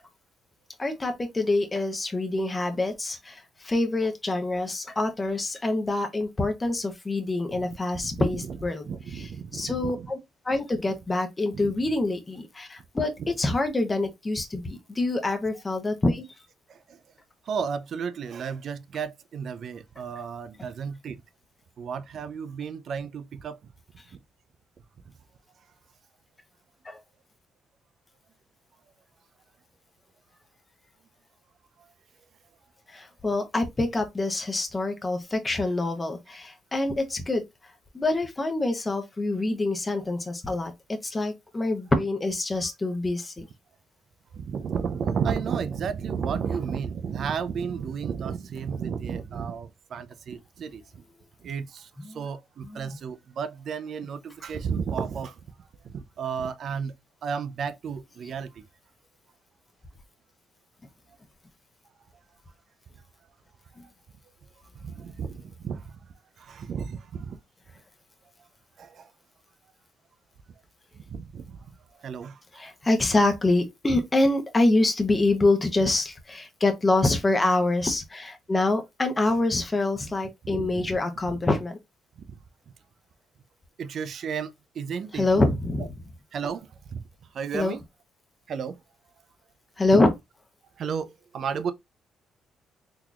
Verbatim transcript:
Our topic today is reading habits, favorite genres, authors, and the importance of reading in a fast paced world. So, I'm trying to get back into reading lately, but it's harder than it used to be. Do you ever feel that way? Oh, absolutely. Life just gets in the way, uh, doesn't it? What have you been trying to pick up? Well, I pick up this historical fiction novel, and it's good, but I find myself rereading sentences a lot. It's like my brain is just too busy. I know exactly what you mean. I have been doing the same with a uh, fantasy series. It's so impressive, but then a notification pop up, uh, and I am back to reality. Hello. Exactly. And I used to be able to just get lost for hours. Now, an hours feels like a major accomplishment. It's a shame, isn't it? Hello? Hello. Are you hear Hello? me? Hello. Hello? Hello. I'm audible.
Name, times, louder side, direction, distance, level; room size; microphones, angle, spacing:
voice 1, 0.8-10.2 10.4-16.3 26.8-27.0 32.9-37.4 37.9-40.7 41.0-43.5 52.0-52.2 52.6-52.9 72.5-81.8 85.1-85.9 87.5-87.8 89.8-90.1, left 2 dB, 20° left, 0.8 m, -26 dB
voice 2, 8.0-8.6 8.8-10.1 11.5-11.7 13.2-13.3 16.7-17.0 17.5-21.2 21.8-23.6 44.3-51.0 51.4-56.9 57.2-58.6 64.8-65.9 66.4-67.4 68.8-69.1 70.9-71.6 72.0-72.6 80.4-80.9 81.3-81.4 82.3-82.4 83.8-85.3 85.8-85.9 86.3-87.0 87.3-87.8 88.5-88.8 90.8-91.7, right 6 dB, 60° right, 0.4 m, -33 dB
3.8 x 2.9 x 2.4 m
cardioid pair, 90°, 0 cm